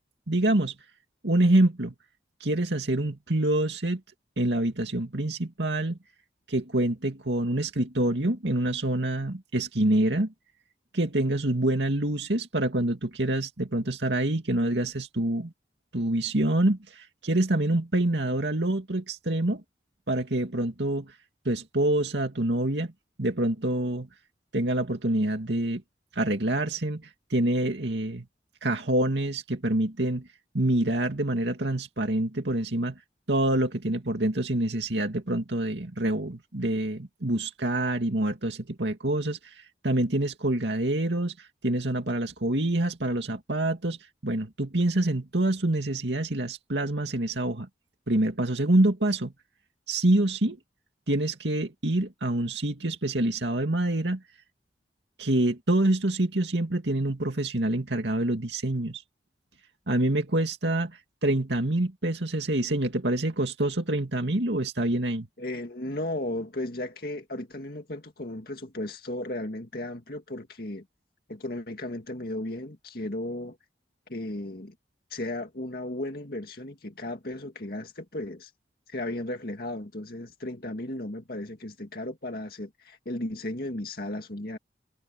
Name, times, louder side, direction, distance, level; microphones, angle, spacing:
voice 1, 0.3-0.8 1.2-1.9 2.4-4.0 4.4-6.0 6.5-10.3 10.9-15.5 15.9-19.6 20.1-21.1 21.4-22.9 23.2-24.1 24.5-25.8 26.1-28.3 28.6-30.3 30.5-33.0 33.3-44.0 44.2-47.7 48.1-49.3 49.9-50.6 51.1-54.2 55.2-59.0 59.9-65.3, right 1 dB, 85° right, 2.4 m, -26 dB
voice 2, 65.4-70.8 71.3-73.6 74.1-74.7 75.1-78.5 78.9-84.6, left 1 dB, 60° left, 2.1 m, -35 dB
head